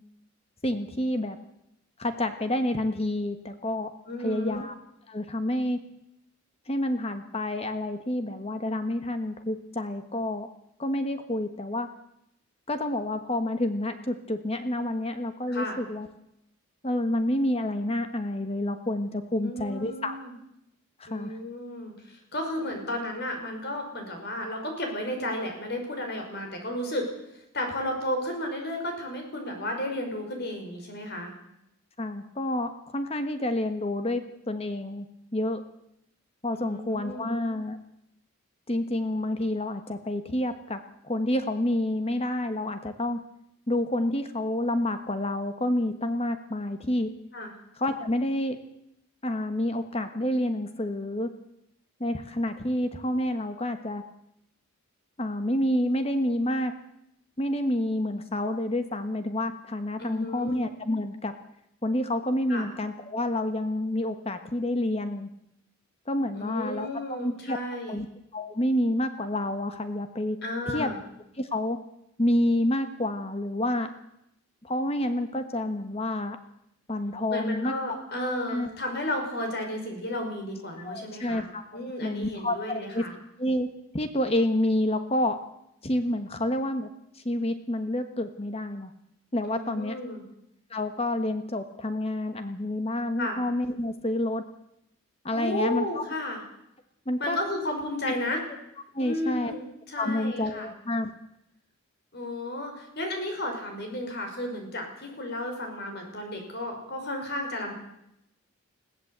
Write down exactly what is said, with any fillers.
สิ่งที่แบบขจัดไปได้ในทันที แต่ก็อืพยายาม ม เอ่อ ทำให้ ให้มันผ่านไป อะไรที่แบบว่าจะทำให้ท่านทุกข์ใจก็ ก็ไม่ได้คุย แต่ว่าก็ต้องบอกว่า พอมาถึง ณ จุด ๆ เนี้ย ณ วันเนี้ย เราก็ครู่้สึกว่า ะ เออ มันไม่มีอะไรน่าอายเลย เราควรจะภูอืมิใจด้วยซ้ม ำ คอื่ะ ม ก็คือเหมือนตอนนั้นน่ะ มันก็เหมือนกับว่า เราก็เก็บไว้ในใจแหละ ไม่ได้พูดอะไรออกมา แต่ก็รู้สึก แต่พอเราโตขึ้นมาเรื่อย ๆ ก็ทำให้คุณแบบว่าได้เรียนรู้ขึ้นเอง อย่างงี้ใช่ไหมคะ? ค่ะ ก็ค่อนข้างที่จะเรียนรู้ด้วยตนเองเยอะ พออืสมควรว่า ม จริง ๆ บางทีเราอาจจะไปเทียบกับคนที่เขามีไม่ได้ เราอาจจะต้องดูคนที่เขาลำบากกว่าเรา ก็มีตั้งมากมายที่ค่ะ เขาอาจจะไม่ได้ อ่า มีโอกาสได้เรียนหนังสือ ในขณะที่พ่อแม่เราก็อาจจะ อ่า ไม่มี ไม่ได้มีมาก ไม่ได้มีเหมือนเขาเลยด้วยซ้ำ หมายถึงว่า ฐานะอืทางพ่อแม่ม อาจจะเหมือนกับคนที่เขาก็ไม่คมี่เหมือนกัะ น แต่ว่าเรายังมีโอกาสที่ได้เรียน ก็เหมือนอืว่า เราก็ต้ม องเทใชียบกับคนที่่ เขาไม่มีมากกว่าเราอะค่ะ อย่าไปอเทียบกับา คนที่เขามีมากกว่า หรือว่า เพราะไม่งั้นมันก็จะเหมือนว่าบั่นทเหมือนอนมมันกาก ็ กว่า เออ อา ทำให้เราพอใจในสิ่งที่เรามีดีกว่าเนาะ ใช่ไหมใช่ คะ? ค่ะ อืม เหมอัือนนี้เห็นด้วยพอใจในสเลยค่ะ ิ่งที่ ที่ตัวเองมี แล้วก็ชี เหมือนเขาเรียกว่าแบบชีวิตมันเลือกเกิดไม่ได้เนาะ แต่อืว่าตอนเนี้ยม เราก็เรียนจบ ทำงาน อ่า มีบ้านใหค้่พ่อะ แม่ มาซื้อรถ อะโอไร้ อย่างเงี้ย มันก็ ค่ะ มันกมัน็ ก็คือความภูมิใจนะ อืใช่ ม ๆ เป็นใชคว่ ามภูมิใจค่อะ มาก ๆ อ๋อ งั้นอันนี้ขอถามนิดหนึ่งค่ะ คือเหมือนจากที่คุณเล่าให้ฟังมา เหมือนตอนเด็กก็ ก็ค่อนข้างจะลำ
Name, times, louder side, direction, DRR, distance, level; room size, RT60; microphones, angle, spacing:
voice 1, 0.6-1.4 2.0-3.9 4.2-4.7 5.1-5.9 6.7-10.5 10.8-11.9 12.7-16.1 16.8-20.1 21.0-21.4 32.0-35.1 35.3-35.6 36.4-37.8 38.7-43.2 43.7-47.1 47.7-48.6 49.2-51.3 52.0-54.0 55.2-56.8 57.4-61.3 61.8-65.3 66.1-67.6 67.9-68.1 68.3-70.4 70.7-70.9 71.4-71.8 72.2-73.9 74.6-76.4 76.9-77.7 78.5-78.7 80.8-81.6 82.0-83.0 83.4-85.4 85.8-86.9 87.1-88.9 89.3-90.0 90.7-94.4 95.2-96.0 97.1-97.4 98.1-98.2 98.9-99.5 100.0-101.1, left 1 dB, 25° left, 9 dB, 1.3 m, -28 dB
voice 2, 4.1-4.6 15.5-15.8 19.4-20.3 21.1-27.0 27.3-31.3 36.5-37.2 47.3-47.5 60.0-60.6 62.5-62.7 66.3-68.0 70.4-71.0 77.3-81.4 81.7-83.1 89.5-90.2 93.2-93.4 95.3-96.4 97.2-98.4 99.0-100.7 102.1-107.7, left 1 dB, 50° left, 3 dB, 5.8 m, -33 dB
21.5 x 16.0 x 8.1 m, 0.82 s
head